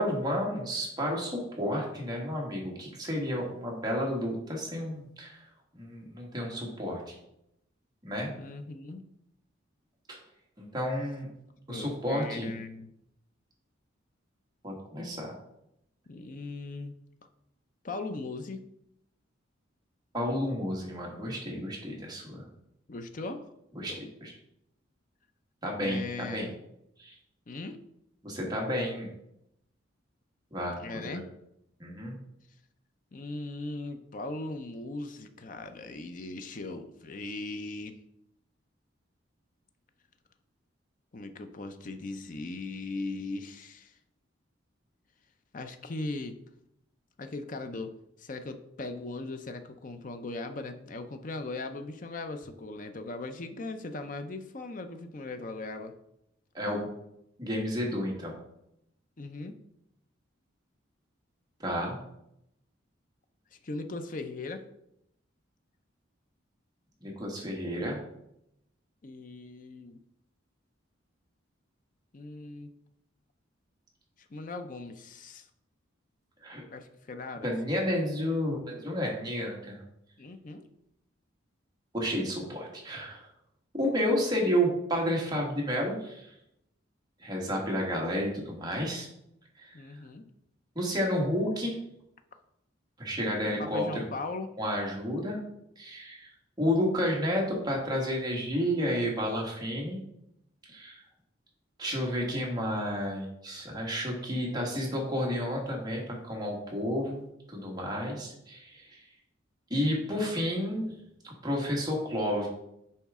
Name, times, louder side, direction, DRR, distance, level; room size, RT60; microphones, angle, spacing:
voice 1, 0.0-5.4 5.7-7.1 8.0-8.3 10.1-10.2 10.6-11.3 11.7-12.5 14.6-15.3 20.1-22.4 23.7-23.9 24.2-24.3 25.6-26.5 27.0-27.1 28.2-29.1 30.5-31.2 31.8-32.2 56.5-56.9 57.4-58.3 61.6-62.0 67.0-68.0 76.4-76.6 77.4-79.7 81.9-83.3 83.8-86.2 87.2-89.1 89.6-89.8 90.7-91.7 93.0-94.0 94.6-95.4 95.8-96.3 96.6-100.0 100.7-101.0 101.8-107.2 107.5-109.0 109.7-110.9 111.2-112.5, equal, 20° right, -2 dB, 1.5 m, -31 dB
voice 2, 8.3-9.1 11.7-12.9 16.1-16.9 17.8-18.6 22.9-23.5 23.9-24.0 25.8-26.5 27.5-27.8 30.8-31.2 33.1-37.9 41.1-43.9 45.5-46.3 47.2-47.9 48.2-55.9 59.2-59.6 63.6-64.6 69.0-70.0 72.1-72.7 74.3-75.5 76.7-77.7 80.2-80.6 89.7-90.3 93.6-94.5, left 2 dB, 40° left, 7 dB, 0.5 m, -39 dB
7.1 x 4.6 x 3.6 m, 0.79 s
head